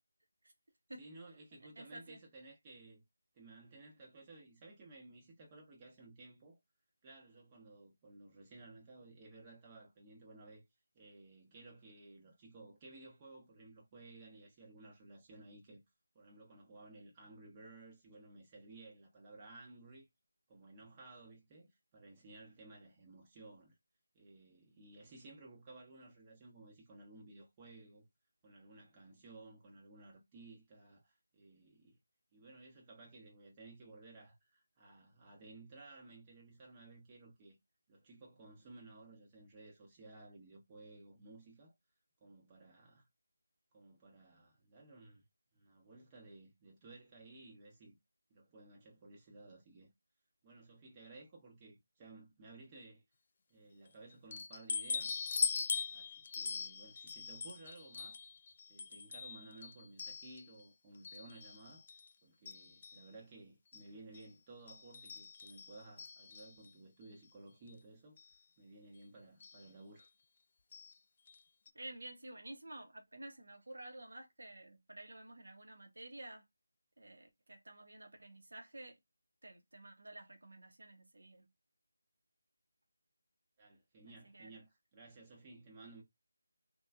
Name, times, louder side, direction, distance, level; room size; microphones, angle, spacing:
voice 1, 1.0-3.0 3.3-6.6 7.0-10.6 10.9-15.8 16.1-20.1 20.5-23.7 24.1-28.1 28.4-32.0 32.3-37.6 37.9-41.7 42.2-43.1 43.7-45.2 45.5-48.0 48.3-49.9 50.4-53.0 53.5-55.2 55.9-58.2 58.7-61.9 62.2-68.2 68.6-70.1 83.6-86.0, right 2 dB, 20° right, 0.9 m, -56 dB
voice 2, 1.8-2.2 71.7-76.4 77.0-79.0 79.4-81.5 84.0-84.5, right 1 dB, 70° right, 0.8 m, -51 dB
sound 1, 54.3-60.6 61.0-62.1 62.5-63.0 63.7-63.8 64.1-64.2 64.7-66.7 67.7-67.8 68.2-68.3 69.4-69.6 70.7-70.9 71.3-71.4 71.7-71.8, left 5 dB, 40° left, 0.3 m, -41 dB
3.1 x 2.2 x 2.2 m
figure-of-eight pair, 165°, 0 cm